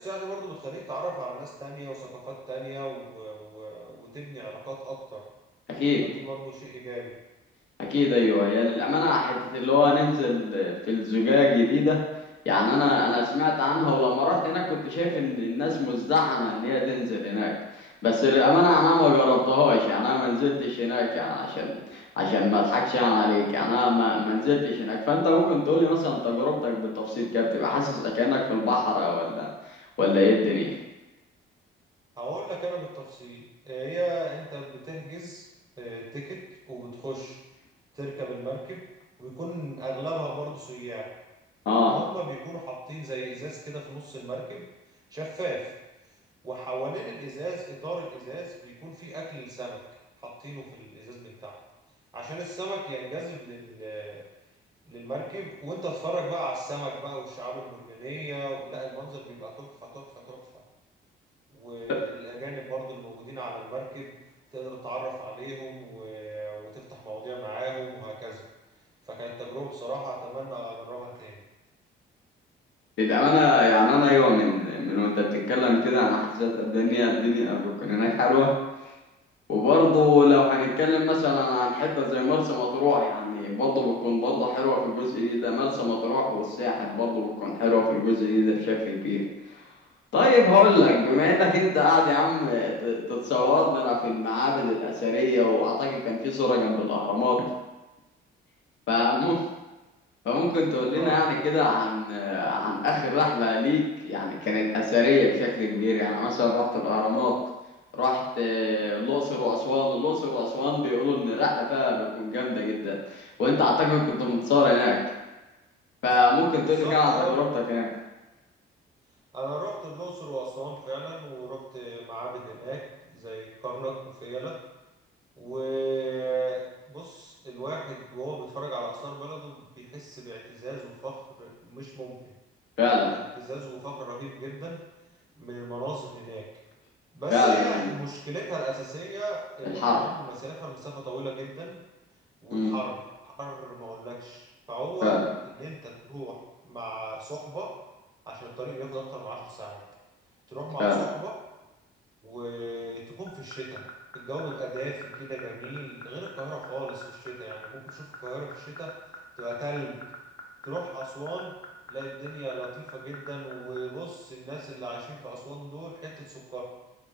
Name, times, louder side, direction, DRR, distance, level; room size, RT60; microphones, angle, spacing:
voice 1, 0.0-5.2 6.0-7.1 32.2-35.5 35.8-36.4 36.7-37.4 37.9-38.8 39.2-41.1 41.9-44.6 45.1-45.7 46.4-49.8 50.2-51.6 52.1-54.2 54.8-60.4 61.5-64.1 64.5-68.4 69.0-71.4 100.9-101.2 116.6-117.4 119.3-124.5 125.4-132.2 133.1-134.8 135.4-136.5 137.1-141.8 142.4-145.2 145.4-147.7 148.3-149.8 150.5-151.3 152.2-153.8 154.1-158.9 159.4-160.0 160.6-161.5 161.9-166.6, right 2 dB, 20° right, -2 dB, 0.7 m, -36 dB
voice 2, 5.7-6.0 7.8-12.0 12.5-30.8 41.7-42.0 73.0-78.5 79.5-89.2 90.1-97.5 98.9-99.4 100.2-107.3 107.9-115.0 116.0-117.9 132.8-133.1 137.3-137.9 139.6-140.1 142.5-142.7 145.0-145.2 150.8-151.0, left 3 dB, 65° left, -2 dB, 0.7 m, -23 dB
sound 1, 153.3-163.8, left 2 dB, 20° left, 0.3 m, -41 dB
2.9 x 2.3 x 2.4 m, 1.0 s
cardioid pair, 90°, 20 cm